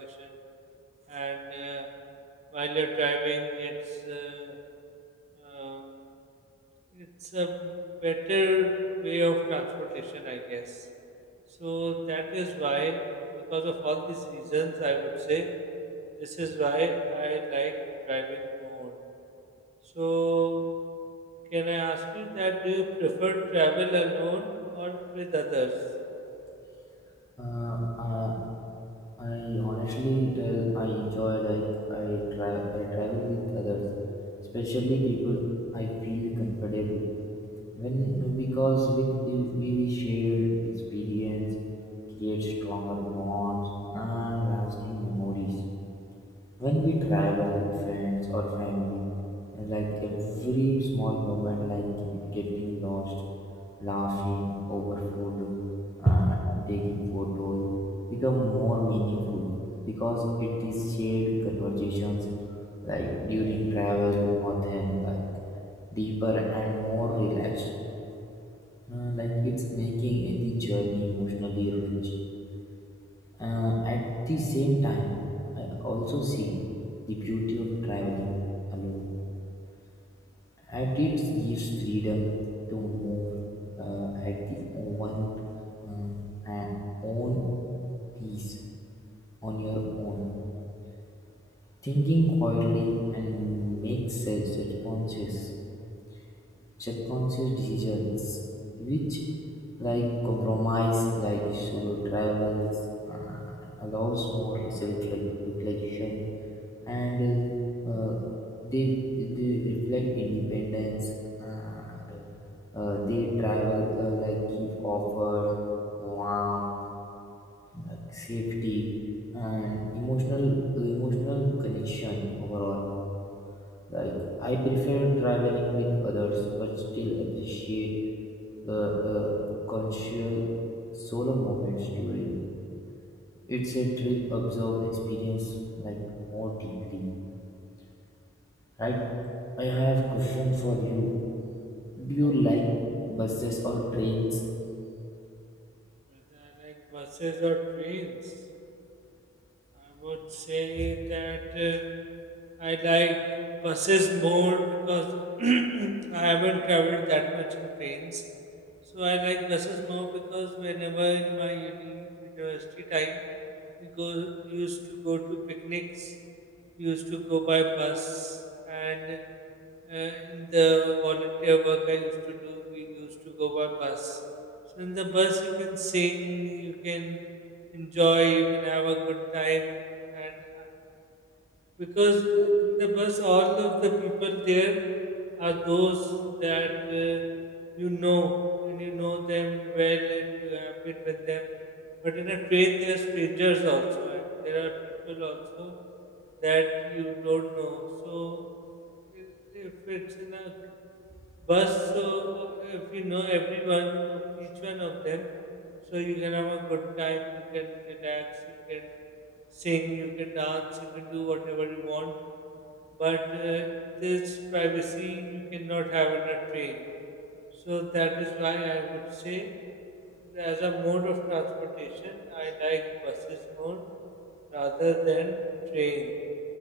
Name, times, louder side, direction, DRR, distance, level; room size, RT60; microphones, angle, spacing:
voice 1, 1.1-1.9 2.5-3.8 4.0-4.6 5.4-5.9 7.0-7.1 7.3-10.7 11.6-13.1 13.3-15.6 16.2-17.8 18.1-19.0 20.0-20.8 21.5-25.8 56.1-56.2 146.3-148.2 149.8-151.9 152.6-158.2 158.9-163.2 163.8-164.8 165.0-166.1 166.8-168.4 168.7-169.2 169.9-174.2 174.8-177.2 177.7-179.8 180.1-180.7 181.8-182.4 182.8-184.9 185.4-187.5 187.8-191.6 192.0-194.8 195.1-195.7 196.4-198.5 199.1-200.5 201.5-205.3 205.9-208.3 208.7-208.9 209.6-212.1 213.0-216.8 217.7-219.5 220.3-223.8 224.5-225.4 225.7-226.1, right 2 dB, 30° right, 6 dB, 0.6 m, -28 dB
voice 2, 27.4-28.3 29.2-31.6 31.9-33.9 34.5-35.4 35.7-37.0 37.8-41.5 42.1-45.5 46.6-49.0 49.5-53.1 53.8-55.5 56.0-57.7 58.1-59.5 59.9-62.2 62.8-65.2 65.9-67.7 68.9-72.2 73.4-75.1 75.6-76.5 77.1-78.3 78.7-79.1 80.7-82.3 82.7-83.3 83.8-85.3 85.8-86.7 87.0-87.5 88.2-88.6 89.4-90.3 91.8-95.5 96.8-98.4 98.8-99.2 99.8-102.7 103.1-106.3 106.9-107.5 107.8-108.2 108.6-111.1 111.4-112.2 112.7-115.6 116.0-116.7 117.7-118.9 119.3-122.9 123.9-127.9 128.6-129.4 129.7-130.5 131.0-132.4 133.5-137.1 138.8-139.0 139.6-141.2 142.0-142.7 143.1-144.4 182.3-182.5, equal, 15° left, -3 dB, 1.3 m, -29 dB
12.0 x 4.2 x 7.9 m, 2.9 s
head